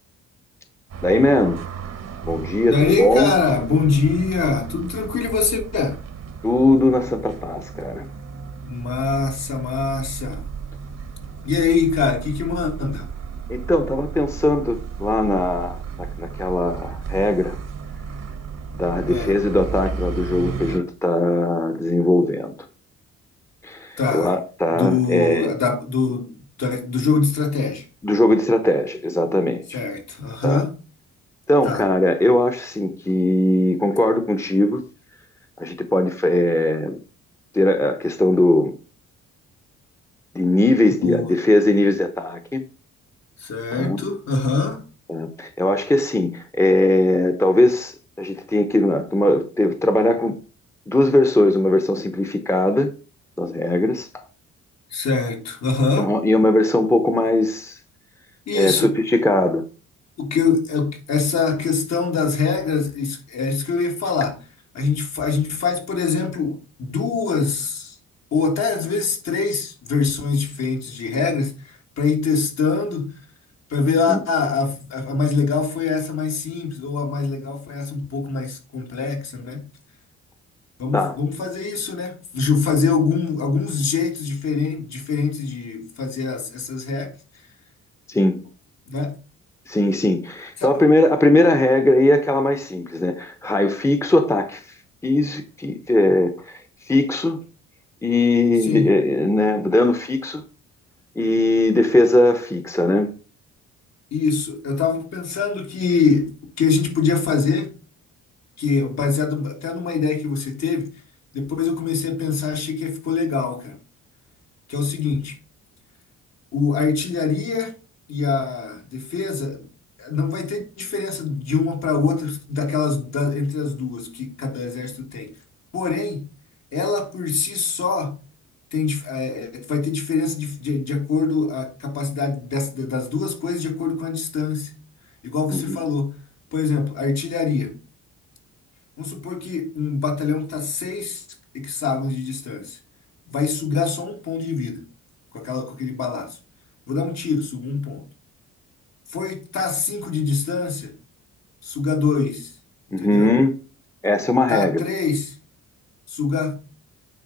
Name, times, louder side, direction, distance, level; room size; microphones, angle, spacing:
sound 1, 0.9-20.8, right 6 dB, 55° right, 1.3 m, -33 dB
voice 1, 1.0-1.6 2.2-3.3 6.4-8.1 13.5-17.6 18.7-22.5 23.6-25.5 28.0-29.8 30.4-30.6 31.5-34.8 35.6-37.0 37.5-38.7 40.3-42.6 43.8-44.0 45.1-50.4 50.9-52.9 53.4-54.1 56.0-57.8 58.5-59.6 74.1-74.2 80.9-81.1 88.1-88.4 89.7-94.6 95.0-97.4 98.0-100.4 101.2-103.1 135.5-135.8 152.9-153.5 154.0-154.8, left 1 dB, 10° left, 1.0 m, -19 dB
voice 2, 2.7-6.0 8.7-10.5 11.4-13.1 19.1-19.4 24.0-24.3 24.7-27.8 29.7-30.7 31.6-31.9 41.0-41.4 43.4-44.9 54.9-56.1 58.5-59.0 60.2-64.4 64.7-68.0 68.3-73.2 73.7-79.7 80.8-87.1 88.9-89.2 90.6-90.8 98.7-98.9 104.1-107.8 108.6-110.9 111.3-113.8 114.7-115.3 116.5-117.8 118.1-119.7 120.0-125.3 125.7-126.3 126.7-128.2 128.7-134.7 135.2-136.2 136.5-137.8 139.0-141.2 141.5-142.8 143.3-144.9 145.3-146.4 146.9-148.1 149.1-151.0 151.6-152.5 153.0-153.3 154.5-155.4 156.1-156.6, left 5 dB, 60° left, 2.1 m, -24 dB
9.2 x 3.7 x 5.4 m
cardioid pair, 90°, 30 cm